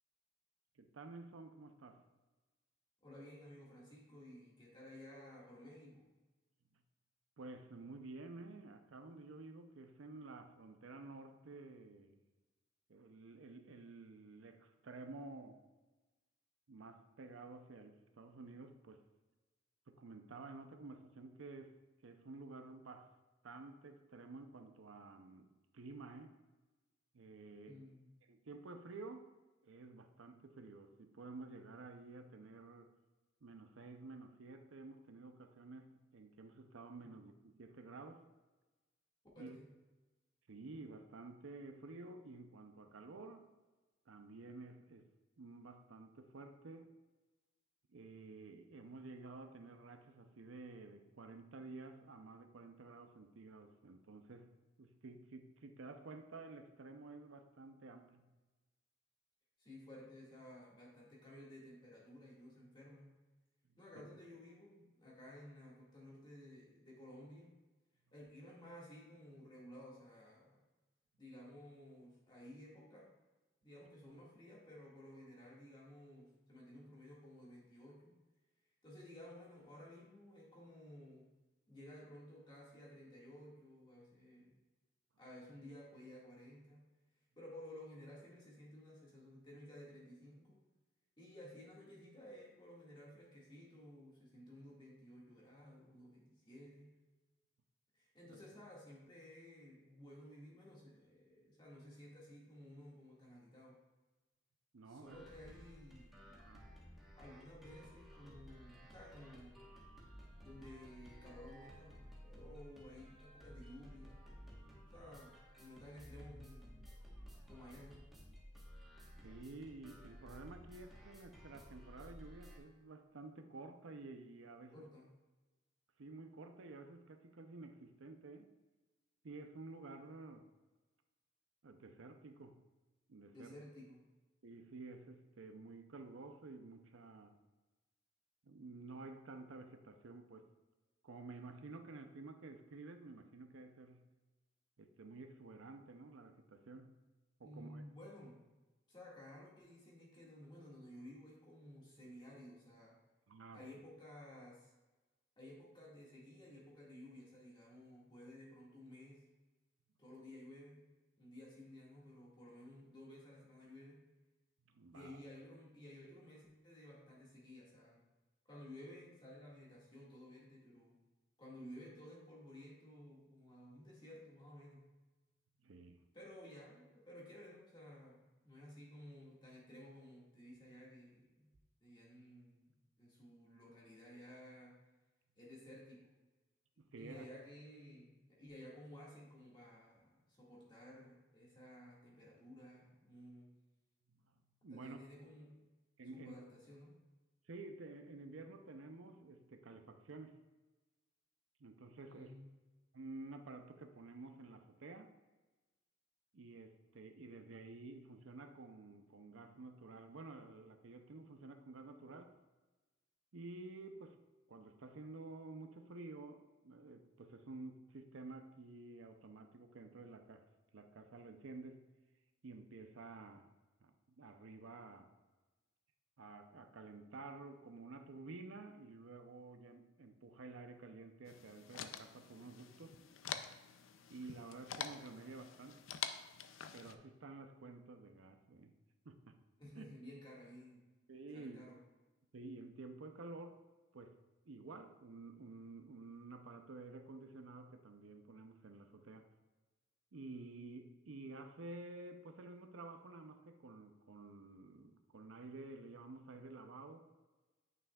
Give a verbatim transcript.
¿Qué tal, Nelson? ¿Cómo estás? Hola, bien, amigo Francisco, ¿y qué tal allá por México? Pues muy bien, ¿eh? Acá donde yo vivo, que es en la frontera norte, el, el- el extremo más pegado hacia los Estados Unidos, pues te comentaba en otra conversación que es, que es un lugar bastante extremo en cuanto a mm, clima, ¿eh? Eh, Mm, en tiempo de frío es bastante frío. Sí podemos llegar ahí a tener menos seis, menos siete. Hemos tenido ocasiones en que hemos estado en menos diecisiete grados. Y fuerte. sí, bastante frío. Y en cuanto a calor, también es, es bastante fuerte. Eh, hemos llegado a tener rachas así de, de cuarenta días a más de cuarenta grados centígrados. Entonces, pues, si, si, si te das cuenta, el extremo es bastante amplio. Sí, fuerte, esa, bastantes cambios de temperatura y uno se enferma. No, acá donde yo vivo, acá en la costa norte de, de Colombia, el clima es más así como regulado, o sea, digamos, hay épocas, digamos que son más frías, pero por lo general, digamos, se mantiene un promedio como de veintiocho. Entonces, digamos, bueno, ahora mismo es como llega de pronto casi a treinta y ocho, a veces a veces un día puede ir a cuarenta, pero por lo general siempre se siente una sensación térmica de treinta y cinco. Y así en la nochecita es por lo general fresquecito, se siente unos veintiocho grados, unos veintisiete. Entonces, ah, siempre es bueno vivir, bueno, se- o sea, no se siente así como uno como tan agitado. ¿No? Solo que hay algunas veces como, o sea, como donde el calor aumenta, pero hay épocas de lluvia, o sea, no tan extremo como, como allá, ¿no? Sí, el problema aquí es que nuestra temporada de lluvias es bastante corta y, y a veces, Corta, ¿no? sí, muy corta y a veces casi casi inexistente, ¿eh? Sí, es un lugar eh, desértico, desértico. Desértico. Y sí, es este muy caluroso y mucha, no hay tanta vegetación, pues, como me imagino que en el clima que describes, me imagino que debe ser este muy exuberante, ¿no? La vegetación, o como es. Mm, bueno, o sea, acá lo que dicen es que donde, bueno, donde yo vivo es como semiárido, o sea, Ah, hay ok. épocas, hay épocas de sequía y épocas de lluvia, o sea, digamos, puede de pronto un mes, todos los días llueve, un día sí, un día no, pero por lo menos dos veces a la semana llueve, y, Va. y hay otros, y hay otros meses de bastante sequía, o sea, cuando llueve sale la vegetación, todo verde, pero cuando llueve todo es polvoriento, como a un desierto, más o menos. Sí. Pero ya, pero quiero ver, o sea, no es así como tan extremo como usted dice allá que allá en, en su localidad ya es desértico. Sí, Y allá que, y allá cómo hacen como para soportar esa temperatura, como, o sea, tiene, bueno, tiene como en, su en- adaptación, ¿no? sí, te- en invierno tenemos este, calefacciones. Entonces es Mm, un aparato que ponemos en la azotea y este y desde ahí funciona con, con gas natural. Bueno, la que yo tengo funciona con gas natural y pues cuando está haciendo mucho frío, eh, pues es un sistema aquí automático que dentro de la casa, la casa lo enciendes y empieza a- arriba a, a calentar como una turbina y luego ya em- empuja el aire caliente hacia adentro de la casa por unos ductos y la verdad es que nos remedia bastante, pero así están las cuentas de gas, ¿eh? bien cara, bien, sale Sí, caro. sí, en tiempo de calor, pues igual, un, un, un aparato de aire acondicionado que también ponemos en la azotea y, y hace pues el mismo trabajo nada más que con, con, con aire, le llamamos aire lavado.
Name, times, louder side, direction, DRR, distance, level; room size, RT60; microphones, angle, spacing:
voice 1, 0.8-2.0 7.4-12.2 12.9-15.6 16.7-19.0 19.9-21.7 22.0-23.1 23.4-26.3 27.1-27.8 28.3-29.3 29.6-32.9 33.4-38.2 39.4-39.6 40.5-43.5 44.1-45.0 45.4-46.9 47.9-58.3 63.7-64.1 98.3-98.4 104.7-105.2 106.4-106.7 119.2-124.7 126.0-128.5 129.2-130.5 131.6-132.7 133.1-133.5 134.4-137.4 138.4-140.5 141.0-144.1 144.8-147.0 147.4-147.8 153.3-153.6 164.7-165.1 175.6-176.0 186.8-187.3 194.1-194.4 194.6-195.0 196.0-196.3 197.5-200.4 201.6-202.3 202.9-205.1 206.3-212.3 213.3-214.2 214.5-220.5 220.7-221.9 222.4-223.5 223.8-223.9 224.2-225.1 226.2-233.0 234.1-235.8 236.7-238.7 239.0-239.4 239.7-239.9 241.1-241.7 242.3-243.6 243.9-244.2 244.5-249.3 250.1-257.0, right 3 dB, 90° right, 7 dB, 0.6 m, -52 dB
voice 2, 3.0-6.1 27.6-28.1 37.0-37.1 39.3-39.7 59.6-63.1 63.8-67.6 68.1-70.6 71.2-73.1 73.6-78.2 78.8-81.3 81.7-84.5 85.2-86.9 87.4-90.6 91.2-97.0 97.9-103.8 104.9-106.5 107.2-109.9 110.4-117.0 117.5-118.0 124.7-125.1 133.3-134.0 147.4-148.5 148.9-153.0 153.5-154.7 155.4-159.2 160.0-160.8 161.2-164.0 164.9-168.0 168.5-171.0 171.4-174.8 176.1-181.5 181.8-182.7 183.0-184.8 185.4-186.1 187.0-193.5 194.7-195.7 196.1-197.0 202.1-202.5 239.6-240.8 241.3-241.8, left 1 dB, 25° left, -5 dB, 1.9 m, -55 dB
sound 1, 105.1-122.6, equal, ahead, 1.2 m, -56 dB
sound 2, 231.3-236.9, left 8 dB, 85° left, 0.4 m, -47 dB
9.5 x 5.6 x 2.4 m, 1.2 s
head